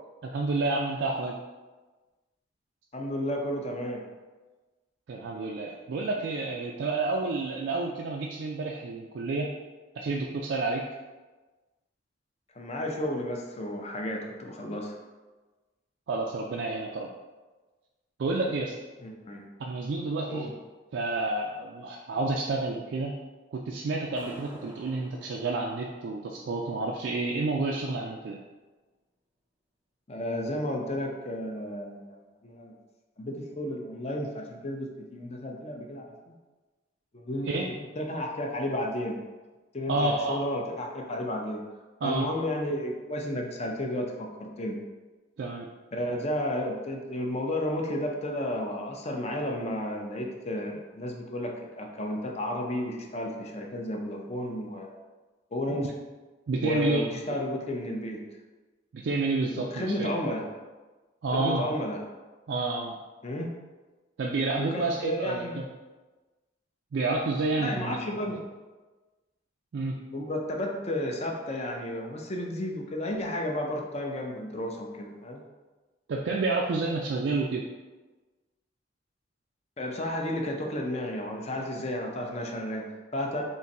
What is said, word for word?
الحمد لله يا عم، انت احوالك؟ الحمد لله كله تمام. الحمد لله. بقول لك ايه، انت اول الاول كده ما جيتش ليه امبارح الكليه؟ اكيد الدكتور سأل عليك. كان معايا شغل بس وحاجات كنت بخلصها. خلاص، ربنا يعينك يا رب. بقول لك ايه يا اسطى، مم. انا مزنوق دلوقتي، أوه. فعاوز اشتغل وكده. كنت سمعتك قبل كده كنت بتقول لي انك شغال على النت وتاسكات وما اعرفش ايه ايه موضوع الشغل على النت ده. آه زي ما قلت لك، آه انا حبيت الشغل الاونلاين فعشان كده دوست فيه، وانت سالتني قبل كده عارفه. ايه؟ قلت لك انا هحكي لك عليه بعدين. قلت لي انت اه الشغل ده اه. وانا قلت لك هحكي لك عليه بعدين. اه. فالمهم يعني كويس انك سالتني دلوقتي فكرتني. تمام. آه زي ما ابتدت- الموضوع الريموتلي ده ابتدى اثر معايا لما لقيت آه ناس بتقول لك اكونتات عربي وتشتغل في شركات زي فودافون واورنج بتعمل و- ايه؟ وتشتغل ريموتلي من البيت. بتعمل ايه بالظبط؟ مش خدمة فاهم. عملاء. خدمة اه. عملاء. اه. امم طب بيراقبوك بقى وكانت ازاي بقى يعني. وكده؟ بيعرفوا ازاي يعني لا ما هم اعرفش بقى. مش امم بمرتبات ثابتة يعني، بس بتزيد وكده أي حاجة بقى بارت تايم جنب الدراسة وكده فاهم. طب كان بيعرفوا ازاي انك شغال وكده؟ بصراحة دي اللي كانت واكلة دماغي، يعني مش عارف ازاي أنا تعرف إن أنا شغال فهت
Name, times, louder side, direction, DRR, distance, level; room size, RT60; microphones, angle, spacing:
voice 1, 0.2-1.4 5.1-9.5 10.0-10.8 16.1-17.1 18.2-18.8 19.6-20.5 20.9-23.1 23.5-28.4 37.4-37.7 39.9-40.4 42.0-42.3 45.4-45.7 55.7-55.8 56.5-57.0 58.9-60.1 61.2-61.7 62.5-62.9 64.2-65.6 66.9-68.0 68.3-68.4 69.7-69.9 76.1-77.6, right 3 dB, 75° right, -1 dB, 0.4 m, -29 dB
voice 2, 2.9-4.0 12.5-15.0 19.0-19.5 20.3-20.5 30.1-32.2 32.4-32.7 33.2-36.3 37.1-39.1 39.7-41.6 42.0-44.8 45.9-55.0 55.5-55.9 56.6-58.2 59.5-60.5 61.3-62.0 63.2-63.5 64.6-65.6 67.6-68.4 70.1-75.4 79.8-83.4, left 1 dB, 35° left, 1 dB, 0.5 m, -32 dB
sound 1, 24.2-27.5, equal, 15° right, 0.7 m, -50 dB
3.8 x 2.6 x 4.0 m, 1.2 s
head